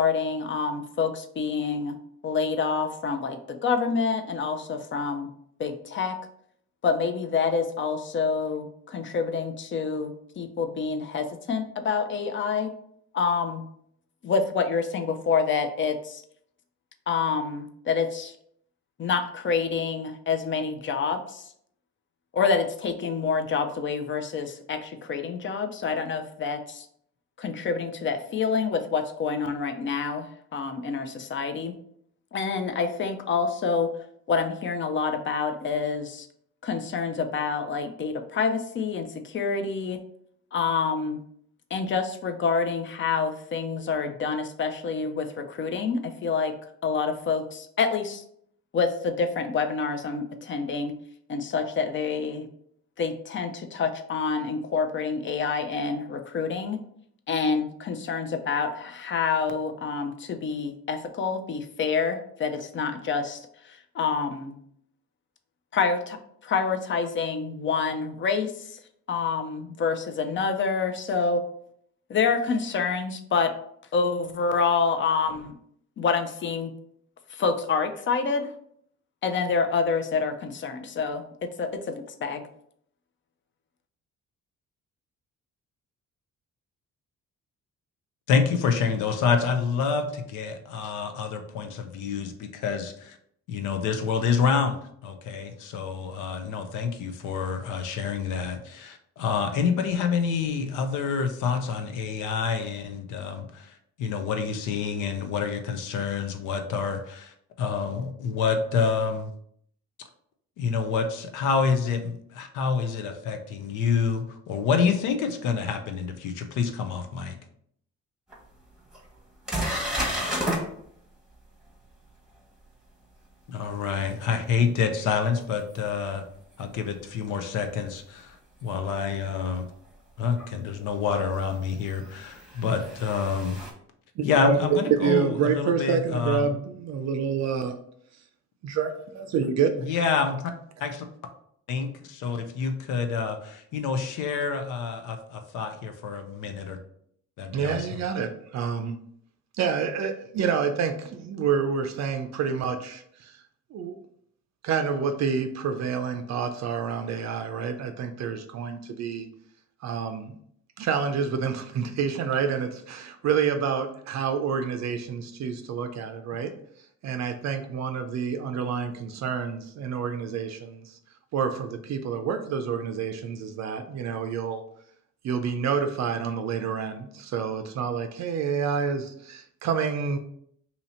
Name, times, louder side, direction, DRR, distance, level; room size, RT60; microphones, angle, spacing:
voice 1, 0.0-2.0 2.2-5.3 5.6-6.1 6.8-12.7 13.1-13.6 14.2-16.2 17.1-18.3 19.0-21.5 22.3-26.9 27.4-31.7 32.3-33.9 34.3-36.3 36.6-40.0 40.5-41.2 41.7-46.5 46.8-48.2 48.7-50.9 51.3-52.5 53.0-56.8 57.3-63.4 63.6-64.6 65.7-66.2 66.4-68.8 69.1-71.4 72.1-73.5 73.9-75.5 76.0-76.7 77.3-78.5 79.2-82.5, left 5 dB, 40° left, 7 dB, 0.5 m, -27 dB
voice 2, 88.3-93.2 93.5-109.3 110.0-110.1 110.6-117.4 123.5-126.2 126.6-128.4 128.6-129.6 130.2-133.6 134.2-136.4 139.8-140.4 140.8-141.0 141.7-146.8 147.4-148.0, left 6 dB, 90° left, 6 dB, 0.6 m, -27 dB
sound 1, 118.3-118.4 118.9-119.0 119.5-120.6 125.7-125.8 128.6-128.7 130.4-130.5 131.9-133.7, equal, ahead, 1.0 m, -30 dB
voice 3, 134.2-137.7 138.6-139.7 147.5-149.0 149.6-153.4 153.7-153.9 154.6-159.3 159.8-160.3 160.8-166.5 167.0-171.0 171.3-174.6 175.2-180.2, right 6 dB, 60° right, 6 dB, 0.5 m, -28 dB
2.8 x 2.8 x 4.2 m, 0.67 s
cardioid pair, 90°, 30 cm